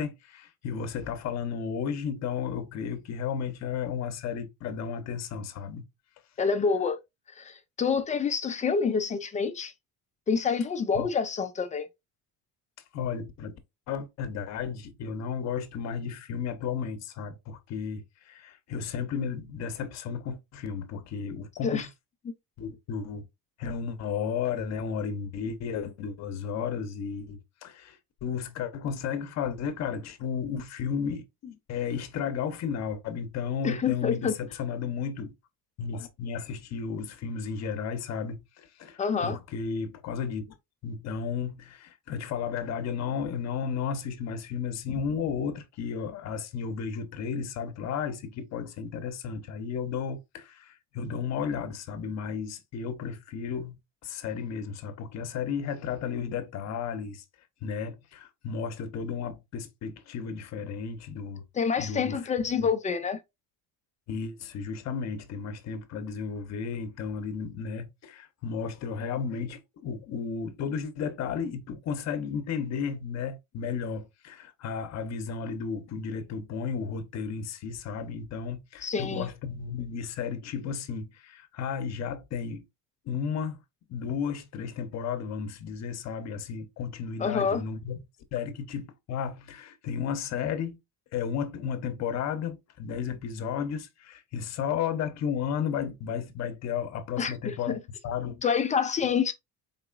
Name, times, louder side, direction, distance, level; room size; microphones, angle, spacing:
voice 1, 0.0-5.8 10.9-11.1 12.9-13.6 13.9-21.9 22.6-23.2 23.6-35.3 35.8-40.5 40.8-57.2 57.6-61.4 61.8-62.2 62.6-62.7 64.1-82.6 83.1-83.6 83.9-88.0 88.3-90.8 91.1-97.8 98.0-98.4, left 6 dB, 45° left, 0.8 m, -33 dB
voice 2, 6.4-7.0 7.4-9.7 10.3-11.9 21.6-21.9 22.3-22.4 33.6-34.4 39.0-39.4 61.5-63.2 78.8-79.3 87.2-87.6 97.2-97.8 98.4-99.3, left 6 dB, 20° left, 0.3 m, -27 dB
4.7 x 4.0 x 2.4 m
cardioid pair, 160°, 38 cm